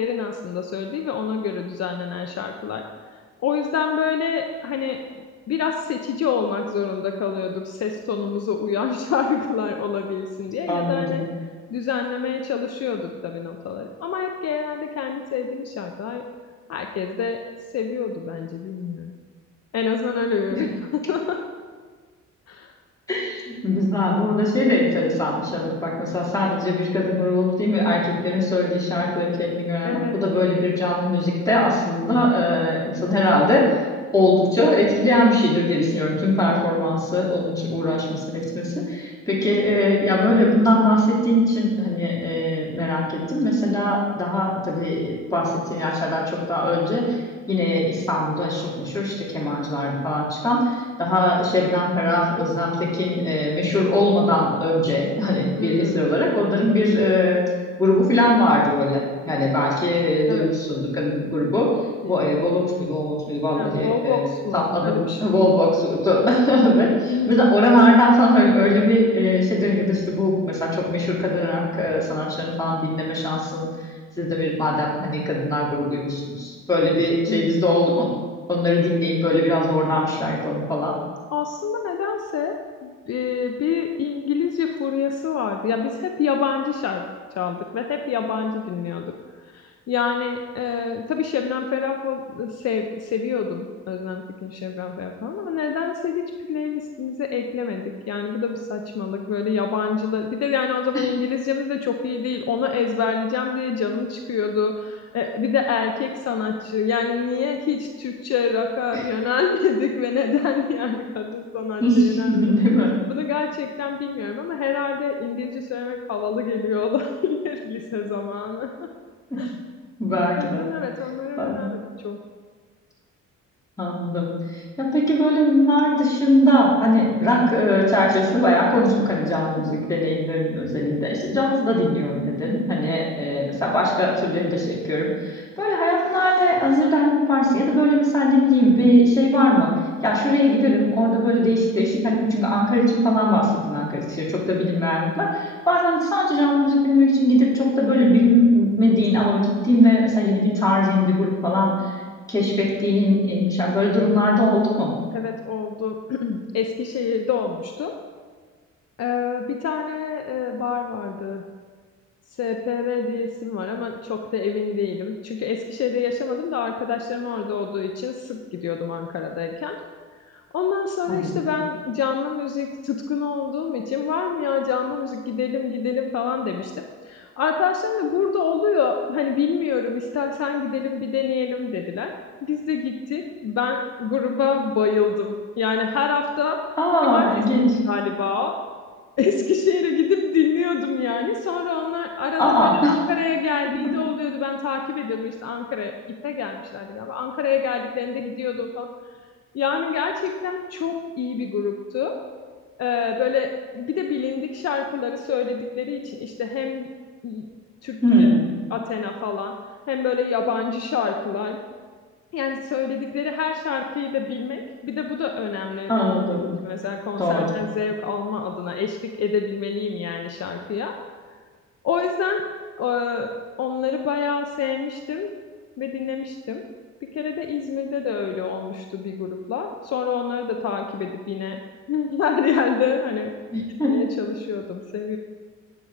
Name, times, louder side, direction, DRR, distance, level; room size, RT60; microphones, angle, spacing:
voice 1, 0.0-2.8 3.1-5.0 5.5-11.2 11.7-16.2 16.7-17.4 17.7-19.2 19.7-21.4 22.5-22.7 29.8-30.2 55.6-56.1 60.3-60.5 62.0-62.4 63.6-65.2 67.1-67.4 77.3-77.6 81.3-87.0 87.3-89.1 89.4-112.5 113.1-118.7 119.4-119.5 120.3-122.2 129.5-129.8 155.1-158.0 159.0-161.4 162.4-169.8 170.2-182.1 182.4-186.6 187.0-187.3 187.9-188.6 189.2-198.9 199.5-202.2 202.8-206.9 207.2-207.5 207.8-208.4 208.7-209.5 209.9-211.6 212.3-215.9 216.3-221.0 221.8-222.4 222.8-223.3 223.6-225.3 225.8-226.6 227.1-231.6 231.9-235.2, left 7 dB, 55° left, 4 dB, 0.7 m, -26 dB
voice 2, 10.7-11.2 20.5-20.6 23.1-33.8 34.1-47.2 47.5-57.4 57.8-61.7 62.0-73.7 74.2-78.1 78.5-80.9 111.8-112.9 119.3-119.4 120.0-120.6 121.4-121.7 123.8-124.3 124.8-139.7 140.0-151.9 152.3-154.9 171.1-171.4 186.8-187.7 192.4-192.9 208.0-208.5 215.9-216.5 217.2-217.5 233.5-233.9, left 1 dB, 10° left, -4 dB, 3.2 m, -20 dB
8.8 x 8.1 x 5.0 m, 1.5 s
cardioid pair, 90°, 30 cm